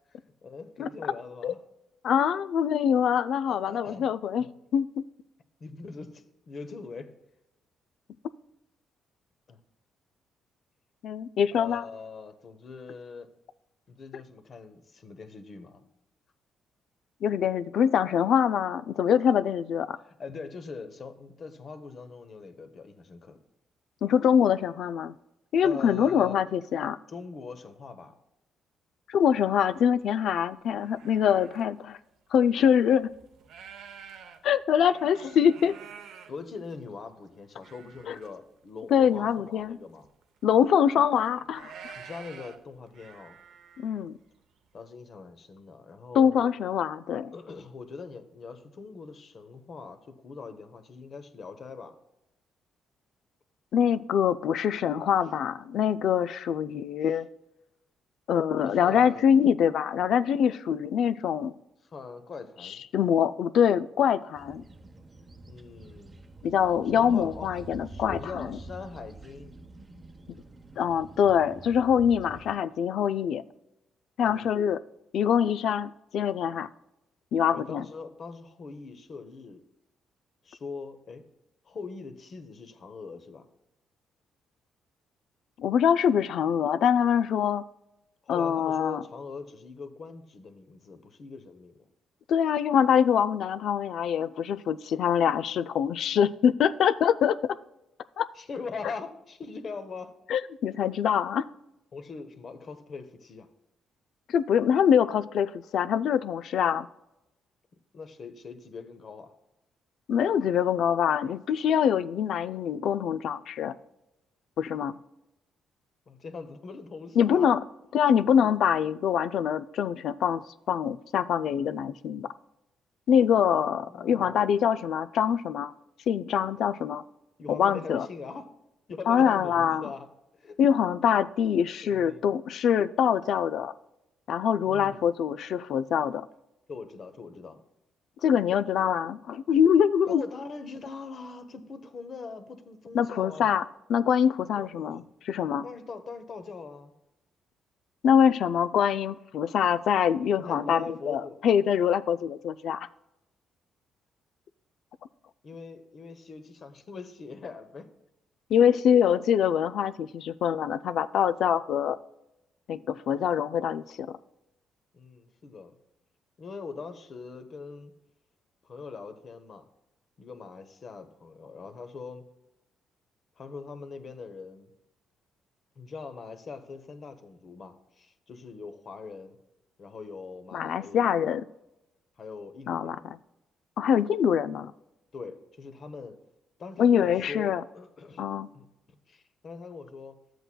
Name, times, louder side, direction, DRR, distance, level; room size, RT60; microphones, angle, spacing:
voice 1, 0.1-1.6 3.5-4.1 4.4-4.5 5.6-7.1 9.5-9.6 11.5-13.3 13.9-15.9 20.0-23.4 25.6-26.4 27.1-28.2 36.3-40.1 41.9-43.4 44.7-46.5 47.3-52.0 57.1-57.2 58.6-59.3 61.9-62.8 65.5-66.1 66.9-67.5 67.9-69.5 74.2-74.6 77.5-79.6 80.4-81.2 81.6-83.5 88.2-91.8 98.3-100.1 101.9-103.5 107.9-109.3 116.1-117.5 123.8-124.6 127.4-128.5 128.9-130.6 131.8-132.3 134.6-135.0 136.7-137.6 140.1-143.5 144.6-145.0 145.6-146.9 150.4-151.4 155.4-157.9 164.9-165.8 166.4-167.9 168.6-169.7 170.2-172.3 173.4-174.7 175.8-179.4 179.8-181.2 182.2-183.0 185.1-186.2 186.6-188.2 188.5-190.2, left 4 dB, 50° left, 8 dB, 0.9 m, -42 dB
voice 2, 2.0-4.5 4.7-4.9 11.0-11.9 17.2-20.0 24.0-25.1 25.5-27.0 29.1-32.0 32.3-33.1 34.4-35.8 38.1-38.2 38.9-39.8 40.4-41.9 43.8-44.1 46.2-47.3 53.7-57.3 58.3-61.5 62.6-64.6 66.4-68.6 70.8-73.4 74.2-74.8 75.1-76.7 77.3-77.9 85.6-87.6 88.3-89.0 92.3-97.6 98.2-98.3 100.3-101.5 104.3-106.9 110.1-113.7 114.6-115.0 117.2-117.6 117.9-122.3 123.1-125.7 126.1-127.0 127.5-128.1 129.1-129.9 130.6-133.7 134.3-136.3 138.2-140.2 142.9-143.6 143.9-145.6 148.0-152.9 158.5-162.0 162.7-164.2 180.5-181.5 182.7-183.0 183.8-184.7 186.8-187.6 188.2-188.5, left 8 dB, 70° left, 14 dB, 0.3 m, -24 dB
sound 1, 29.8-29.9 30.3-31.7 32.4-32.5 32.9-37.0 37.5-38.4 38.6-38.7 39.2-39.3 39.6-40.2 40.9-44.0, right 7 dB, 80° right, 0.7 m, -49 dB
sound 2, 64.3-72.6, right 2 dB, 25° right, 0.8 m, -47 dB
12.5 x 7.9 x 2.3 m, 0.90 s
cardioid pair, 90°, 0 cm